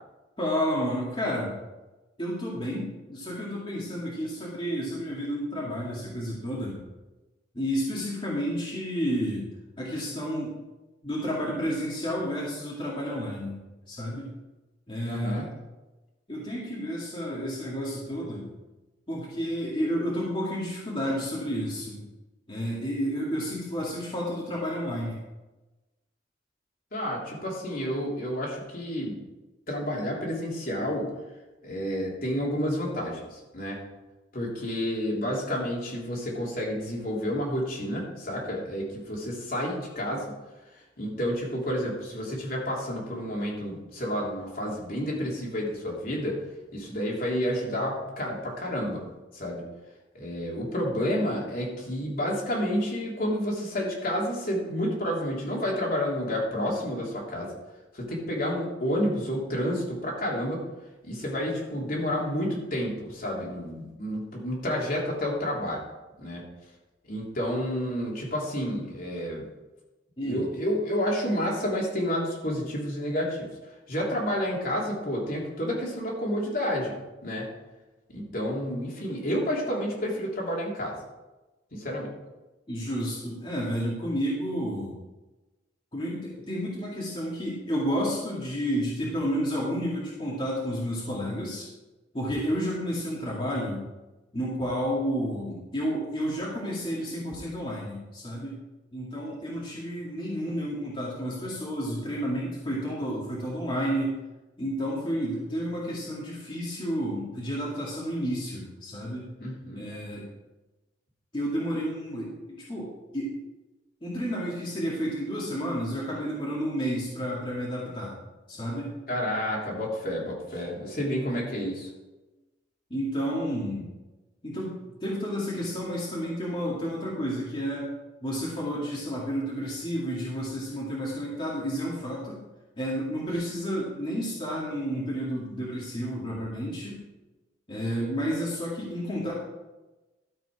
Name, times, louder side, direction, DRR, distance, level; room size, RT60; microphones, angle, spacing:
voice 1, 0.4-1.6 2.2-6.8 7.5-9.4 9.8-10.6 11.0-13.6 13.9-14.3 14.9-15.4 16.3-18.5 19.1-22.0 22.5-25.2 70.2-70.5 82.7-85.0 85.9-91.7 92.1-93.8 94.3-98.6 98.9-104.2 104.6-109.3 109.7-110.3 111.3-113.4 114.0-118.1 118.5-118.9 122.9-123.9 124.4-127.9 128.2-132.4 132.8-137.0 137.7-139.3, equal, 30° left, -6 dB, 2.3 m, -31 dB
voice 2, 15.0-15.5 26.9-29.2 29.7-31.1 31.6-33.8 34.3-40.3 41.0-46.4 46.7-49.0 49.3-49.6 50.1-57.5 57.9-60.6 61.0-65.8 66.2-66.4 67.1-69.5 70.2-73.5 73.9-76.9 77.2-77.5 78.1-81.0 81.7-82.1 109.4-109.8 119.1-121.9, equal, 50° left, -3 dB, 3.2 m, -30 dB
13.0 x 7.6 x 4.8 m, 1.1 s
head